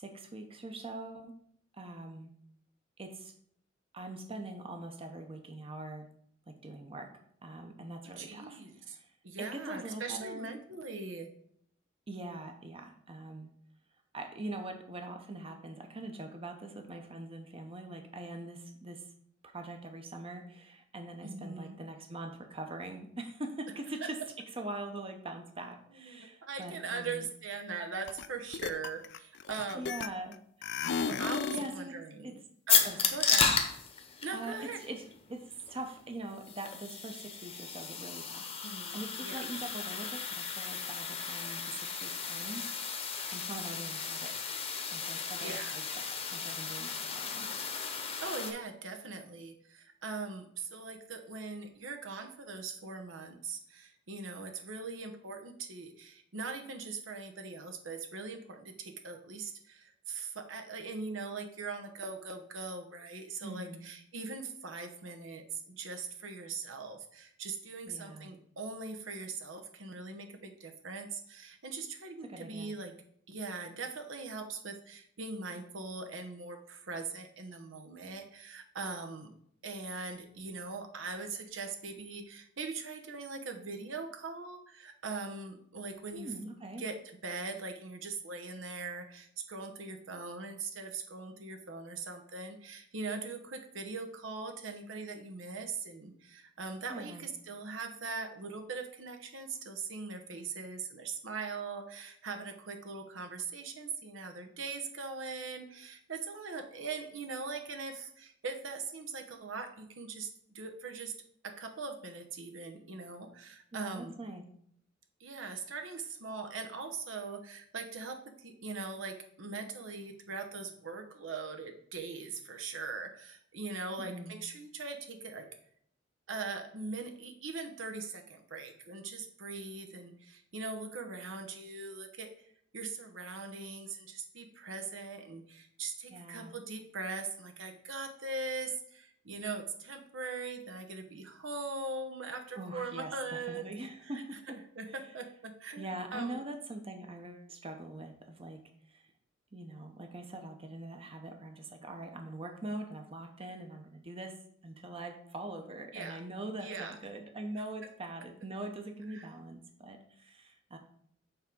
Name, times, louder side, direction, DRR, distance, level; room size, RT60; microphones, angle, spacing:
voice 1, 0.0-1.3 1.8-2.3 3.0-3.3 3.9-6.1 6.5-8.6 8.9-9.1 9.4-10.5 12.1-13.5 14.1-19.0 19.4-24.2 24.6-27.3 29.7-31.0 31.5-32.0 32.2-32.3 32.8-33.1 34.3-42.7 43.3-44.4 44.9-47.5 63.4-63.9 67.9-68.3 72.2-72.7 86.1-86.8 96.9-97.2 113.7-114.4 124.0-124.3 136.1-136.5 142.6-144.6 144.9-145.0 145.8-148.6 148.9-149.0 149.5-154.4 154.6-160.8, right 2 dB, 30° right, 5 dB, 0.7 m, -43 dB
voice 2, 8.2-9.0 9.2-11.3 21.2-21.8 25.9-30.0 31.0-32.4 32.7-32.8 33.1-33.5 34.2-34.8 38.6-39.4 45.4-45.8 48.2-72.9 73.3-79.3 79.6-86.3 86.8-110.3 110.5-111.1 111.4-114.1 115.2-125.5 126.3-132.3 132.7-143.7 144.0-146.4 155.9-156.2 156.6-156.9 159.1-159.3, right 4 dB, 85° right, 5 dB, 1.0 m, -41 dB
sound 1, 28.1-28.3 28.5-30.3 30.6-31.7, left 6 dB, 60° left, 0.4 m, -34 dB
sound 2, 32.7-48.5, left 6 dB, 30° left, 0.9 m, -34 dB
7.1 x 3.5 x 5.2 m, 0.67 s
head